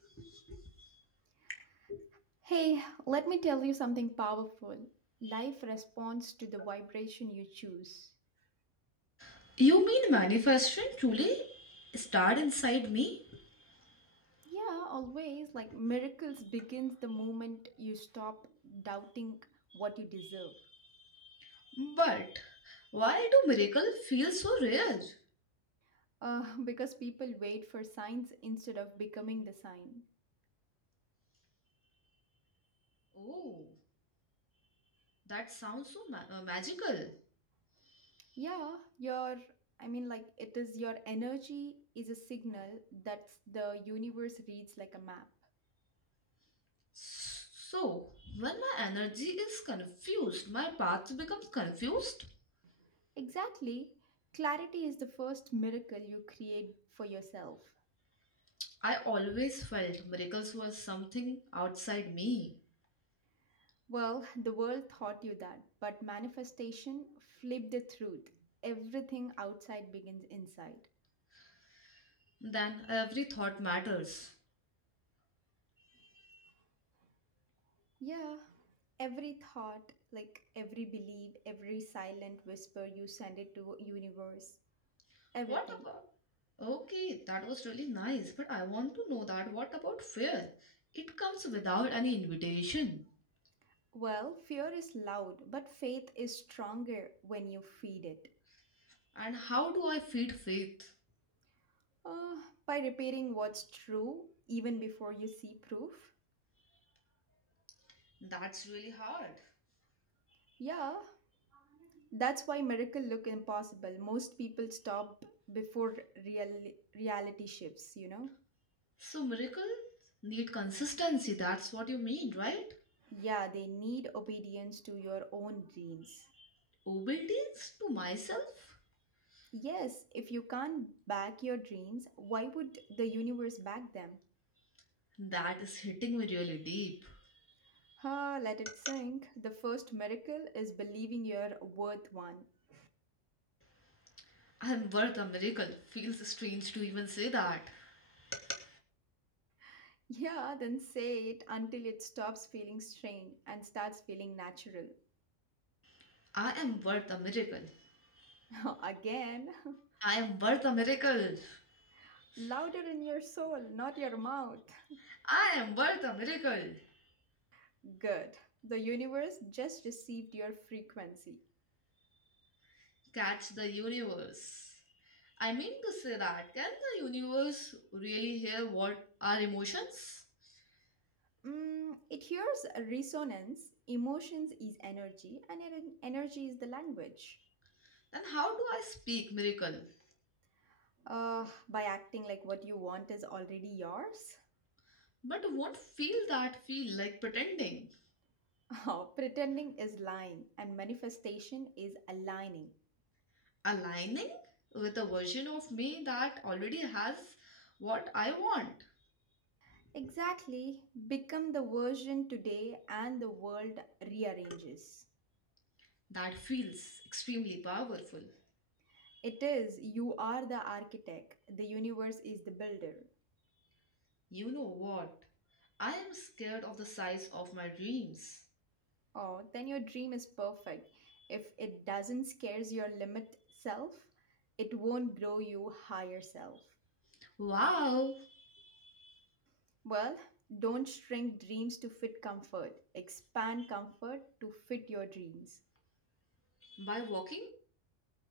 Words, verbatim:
Hey, let me tell you something powerful. Life responds to the vibration you choose. You mean manifestation truly start inside me? Yeah, always like miracles begins the moment you stop doubting what you deserve. But why do miracles feel so rare? Uh, because people wait for signs instead of becoming the sign. Oh, that sounds so ma- uh, magical. Yeah, your I mean like it is your energy is a signal that the universe reads like a map. So, when my energy is confused, my path becomes confused. Exactly. Clarity is the first miracle you create for yourself. I always felt miracles was something outside me. Well, the world taught you that, but manifestation flipped the truth. Everything outside begins inside. Then every thought matters. Yeah, every thought, like every belief, every silent whisper you send it to universe, What everything. about? Okay, that was really nice, but I want to know that what about fear? It comes without any invitation. Well, fear is loud, but faith is stronger when you feed it. And how do I feed faith? Uh, by repeating what's true even before you see proof. That's really hard. Yeah, that's why miracle look impossible. Most people stop before real reality shifts, you know? So miracles need consistency. That's what you mean, right? Yeah, they need obedience to your own dreams. Obedience to myself? Yes, if you can't back your dreams, why would the universe back them? That is hitting me really deep. Ah, let it sink. The first miracle is believing you're worth one. I'm worth a miracle. Feels strange to even say that. Yeah, then say it until it stops feeling strange and starts feeling natural. I am worth a miracle. Again, I am worth a miracle. louder in your soul, not your mouth. I am worth a miracle. Good. The universe just received your frequency. Catch the universe. I mean to say that, can the universe really hear what our emotions? Mm, it hears a resonance. Emotions is energy, and en- energy is the language. Then how do I speak miracle? Uh, by acting like what you want is already yours. But won't feel that feel like pretending. Oh, pretending is lying, and manifestation is aligning. Aligning with a version of me that already has what I want. Exactly. Become the version today, and the world rearranges. That feels extremely powerful. It is. You are the architect, the universe is the builder. You know what? I am scared of the size of my dreams. Oh, then your dream is perfect. If it doesn't scares your limit self, it won't grow you higher self. Wow! Well, don't shrink dreams to fit comfort. Expand comfort to fit your dreams. By walking?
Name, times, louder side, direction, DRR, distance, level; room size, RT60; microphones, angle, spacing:
voice 1, 0.2-1.0 1.9-2.0 5.2-5.4 9.2-13.5 20.2-20.5 21.0-25.2 33.1-33.7 35.3-37.1 47.0-52.1 58.8-62.5 71.3-71.5 71.7-72.0 72.4-74.3 76.3-76.4 85.5-85.9 86.6-93.0 99.1-100.9 108.2-109.3 119.0-119.8 120.2-122.6 126.1-126.5 126.9-128.7 129.3-129.5 135.2-137.2 137.9-138.0 144.6-148.8 156.3-157.9 158.2-158.3 160.0-161.6 161.9-162.5 165.0-166.8 173.1-174.8 175.4-180.5 188.1-189.8 195.2-197.8 203.6-204.4 204.7-208.7 216.1-218.3 219.1-219.2 224.3-225.1 225.8-228.4 237.4-239.1 246.6-247.5, equal, 10° left, 1 dB, 3.1 m, -35 dB
voice 2, 2.4-4.9 5.2-8.1 14.5-19.4 19.7-20.5 26.2-30.0 38.4-39.5 39.8-45.2 53.2-53.9 54.3-57.6 63.9-68.2 68.6-70.8 78.0-78.5 79.0-79.8 80.1-80.3 80.5-84.5 85.3-85.8 93.9-98.2 102.0-106.1 110.6-111.1 111.8-118.4 123.1-126.2 129.5-134.2 138.0-142.4 142.7-142.9 149.6-154.9 158.5-159.8 161.9-165.0 167.5-171.4 181.4-187.4 191.0-194.4 198.7-202.7 209.6-215.0 219.2-223.0 229.1-233.3 233.6-234.0 234.6-236.6 239.8-245.6, right 4 dB, 75° right, 10 dB, 1.4 m, -40 dB
23.0 x 8.2 x 3.9 m, 0.40 s
omnidirectional pair, 1.3 m